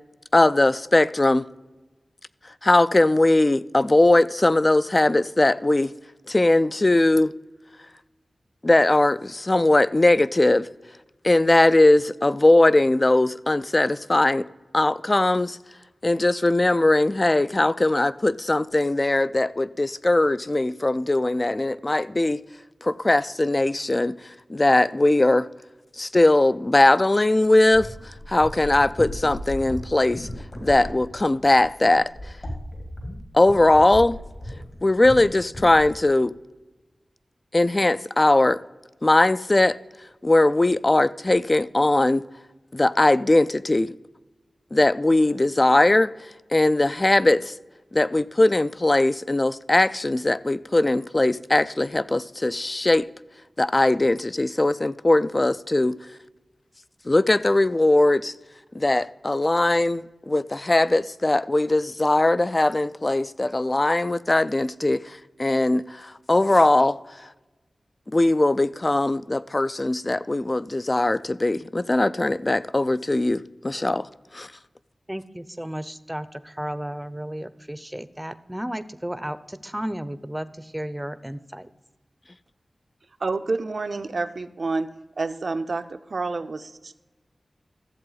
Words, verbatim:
of the spectrum, how can we avoid some of those habits that we tend to, that are somewhat negative, and that is avoiding those unsatisfying outcomes and just remembering, hey, how can I put something there that would discourage me from doing that? And it might be procrastination that we are still battling with. How can I put something in place that will combat that? Overall, we're really just trying to enhance our mindset where we are taking on the identity that we desire, and the habits that we put in place and those actions that we put in place actually help us to shape the identity. So it's important for us to look at the rewards that align with the habits that we desire to have in place, that align with the identity, and overall, we will become the persons that we will desire to be. With that, I'll turn it back over to you, Michelle. Thank you so much, Doctor Carla. I really appreciate that. Now I'd like to go out to Tanya. We would love to hear your insights. Oh, good morning, everyone. As um, Doctor Carla was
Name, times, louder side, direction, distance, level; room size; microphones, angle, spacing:
voice 1, 0.3-1.5 2.6-5.9 6.3-7.3 8.6-10.7 11.2-14.5 14.7-15.6 16.0-22.4 22.8-24.2 24.5-25.5 26.0-30.3 30.6-32.1 33.3-34.2 34.8-36.3 37.5-38.6 39.0-39.8 40.2-42.3 42.7-43.9 44.7-46.1 46.5-47.5 47.9-53.1 53.6-56.0 57.1-58.3 58.7-67.0 68.1-74.1 74.3-74.5, left 2 dB, 40° left, 0.4 m, -20 dB
sound 1, 27.3-34.8 35.0-35.3 35.5-36.0, left 1 dB, 55° left, 2.4 m, -36 dB
voice 2, 75.1-81.7, right 1 dB, 10° right, 0.6 m, -33 dB
voice 3, 83.2-84.9 85.2-87.0, right 3 dB, 70° right, 0.6 m, -28 dB
14.0 x 7.4 x 3.9 m
cardioid pair, 40°, 0 cm